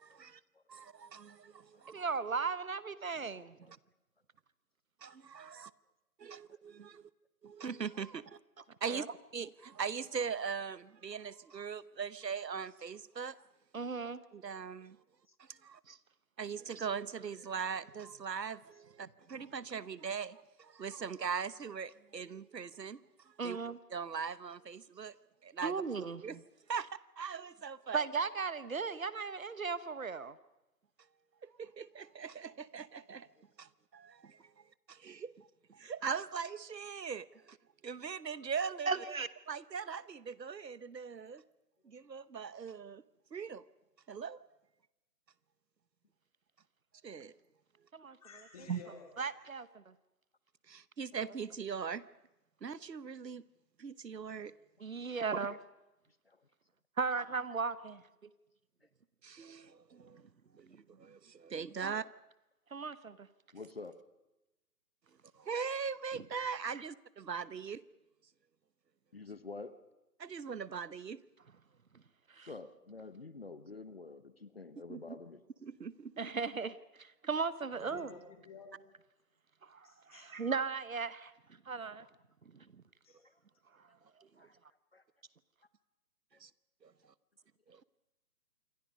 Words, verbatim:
Video live and everything. I used to be, I used to um, be in this group, Lachey, on Facebook. Mm-hmm. And um, I used to go into these live, this live uh, pretty much every day with some guys who were in prison. They mm-hmm. were on live on Facebook. And I mm. go through. It was so fun. Like, y'all got it good. Y'all not even in jail for real. I was like, shit. If being in jail like that, I need to go ahead and uh, give up my uh, freedom. Hello? Shit. Come on, Samantha. Black Counselor. He said P T R. Not you really P T R. Yeah. All right, I'm walking. Big Dog. Come on, Simba. What's up? Hey, Big Dog. I just want to bother you. You just what? I just want to bother you. What's up? Now, you know good and well that you can't ever bother me. Come on, Simba. Ooh. No, not yet. Hold on.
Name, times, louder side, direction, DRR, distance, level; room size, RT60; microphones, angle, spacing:
voice 1, 0.0-0.4 0.7-2.0 3.7-3.8 5.0-5.7 6.2-7.1 7.4-8.4 8.8-9.0 9.3-13.4 14.3-15.0 15.4-15.8 16.4-23.0 23.3-23.6 23.9-25.2 25.4-25.8 26.2-26.4 26.7-28.1 31.4-33.3 33.6-37.6 37.8-39.0 39.5-41.4 41.8-43.0 43.3-43.6 44.1-44.4 47.0-47.3 48.7-48.8 50.7-52.0 52.6-53.4 53.8-54.5 59.2-60.3 60.6-62.0 65.3-67.8 70.2-71.2 74.9-75.0 75.6-76.1 86.4-86.5 86.8-86.9 87.7-87.8, right 6 dB, 85° right, 18 dB, 1.1 m, -41 dB
voice 2, 1.9-3.5 8.9-9.0 13.7-14.2 15.9-16.0 23.4-23.8 25.6-26.2 27.9-30.3 38.9-39.3 47.9-48.2 49.2-49.8 54.8-55.6 57.0-58.0 61.8-61.9 62.7-63.3 72.3-72.5 76.2-78.1 79.6-81.3 81.7-82.0 82.5-82.6, right 5 dB, 55° right, 16 dB, 1.1 m, -36 dB
voice 3, 48.2-49.1 77.7-78.8 79.8-80.5 83.0-83.2, left 5 dB, 20° left, 4 dB, 3.2 m, -53 dB
voice 4, 63.5-64.0 69.1-69.7 72.5-75.4 83.2-83.4 84.4-84.5 84.9-85.0 86.3-86.4, left 3 dB, 40° left, 13 dB, 1.0 m, -48 dB
27.5 x 23.5 x 5.4 m, 0.98 s
figure-of-eight pair, 170°, 49 cm